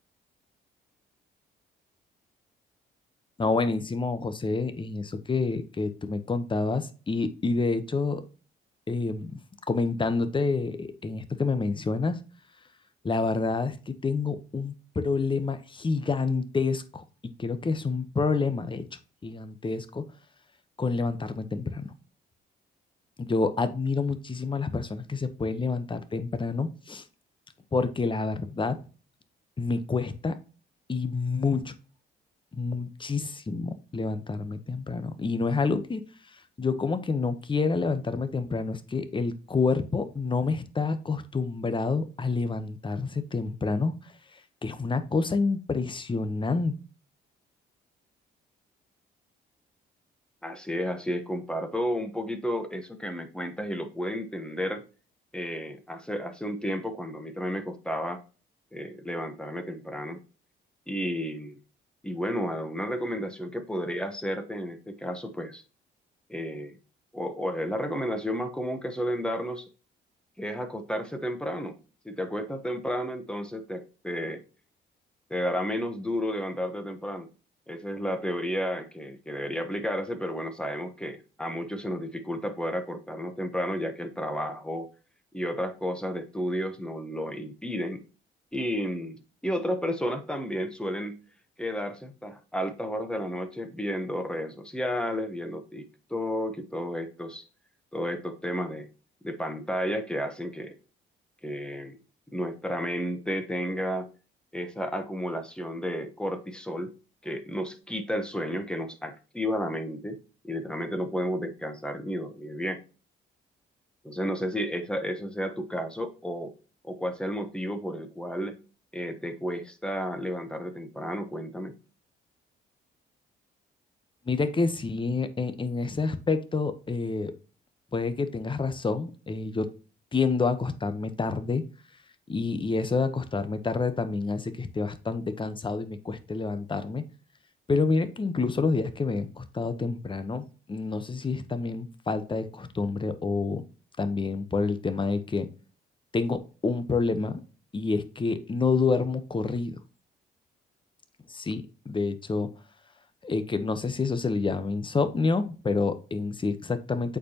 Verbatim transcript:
No, buenísimo, José, en eso que, que tú me contabas. Y, y de hecho, eh, comentándote en esto que me mencionas, la verdad es que tengo un problema gigantesco, y creo que es un problema, de hecho, gigantesco con levantarme temprano. Yo admiro muchísimo a las personas que se pueden levantar temprano porque la verdad me cuesta y mucho, muchísimo levantarme temprano. Y no es algo que yo como que no quiera levantarme temprano, es que el cuerpo no me está acostumbrado a levantarse temprano, que es una cosa impresionante. Así es, así es. Comparto un poquito eso que me cuentas y lo pude entender eh, hace, hace un tiempo cuando a mí también me costaba eh, levantarme temprano. Y, y bueno, una recomendación que podría hacerte en este caso, pues, eh, o, o es la recomendación más común que suelen darnos, que es acostarse temprano. Si te acuestas temprano, entonces te, te, te dará menos duro levantarte temprano. Esa es la teoría que, que debería aplicarse, pero bueno, sabemos que a muchos se nos dificulta poder acostarnos temprano, ya que el trabajo y otras cosas de estudios nos lo impiden. Y, y otras personas también suelen quedarse hasta altas horas de la noche viendo redes sociales, viendo TikTok y todos estos, todos estos temas de, de pantalla que hacen que, que nuestra mente tenga esa acumulación de cortisol que nos quita el sueño, que nos activa la mente y literalmente no podemos descansar ni dormir bien. Entonces no sé si esa, eso sea tu caso o, o cuál sea el motivo por el cual eh, te cuesta levantarte temprano. Cuéntame. Mira que sí, en, en ese aspecto eh, puede que tengas razón. Eh, yo tiendo a acostarme tarde y, y eso de acostarme tarde también hace que esté bastante cansado y me cueste levantarme. Pero mira que incluso los días que me he acostado temprano, no sé si es también falta de costumbre o también por el tema de que tengo un problema y es que no duermo corrido. Sí, de hecho, eh, que no sé si eso se le llama insomnio, pero en sí exactamente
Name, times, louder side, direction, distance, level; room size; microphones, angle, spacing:
voice 1, 3.4-8.2 8.9-9.4 9.7-12.2 13.0-17.0 17.4-18.8 19.2-20.1 20.8-21.9 23.2-27.0 27.7-28.8 29.6-30.4 30.9-31.7 32.5-36.0 36.6-43.9 44.6-46.7 124.3-127.3 127.9-129.7 130.1-131.6 132.3-137.0 137.7-143.6 144.0-145.5 146.1-147.4 147.7-149.8 151.3-152.5 153.2-157.2, left 4 dB, 25° left, 0.9 m, -28 dB
voice 2, 50.4-54.8 55.3-58.2 58.7-60.2 60.9-61.6 62.0-65.6 66.3-66.8 67.1-69.6 70.4-71.8 72.0-74.4 75.3-77.3 77.7-84.9 85.3-88.0 88.5-91.2 91.6-97.4 97.9-98.9 99.2-100.7 101.4-102.0 102.3-104.1 104.5-106.9 107.2-112.8 114.0-116.5 116.8-118.6 118.9-121.7, equal, 5° left, 1.2 m, -32 dB
8.0 x 4.6 x 2.9 m
cardioid pair, 90°, 20 cm